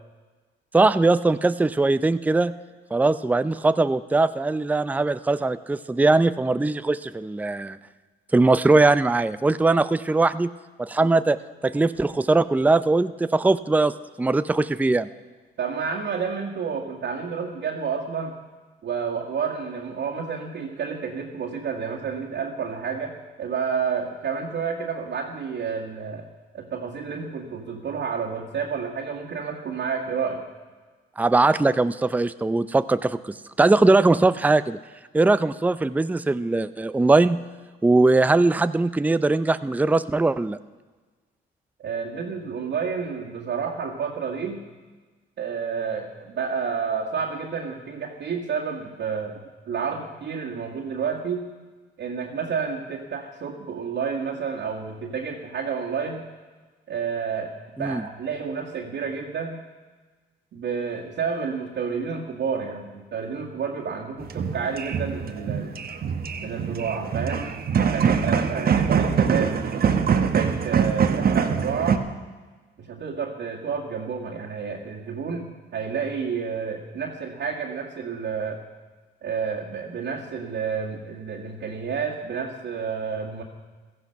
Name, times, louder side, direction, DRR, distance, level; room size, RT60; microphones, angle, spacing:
voice 1, 0.7-2.5 2.9-7.8 8.3-10.5 10.8-11.4 11.6-13.9 14.2-15.1 31.2-34.8 35.1-37.4 37.8-40.6 57.8-58.1, right 3 dB, 10° right, 13 dB, 0.5 m, -20 dB
voice 2, 15.6-18.3 18.8-26.3 26.5-30.4 41.8-44.6 45.4-51.5 52.0-56.3 56.9-57.5 57.8-59.6 60.5-65.8 66.4-67.5 67.9-69.7 70.1-72.0 72.8-78.6 79.2-83.4, right 6 dB, 70° right, -5 dB, 2.1 m, -30 dB
sound 1, 64.2-72.0, right 7 dB, 50° right, 1.2 m, -23 dB
16.0 x 14.0 x 5.8 m, 1.3 s
cardioid pair, 90°, 20 cm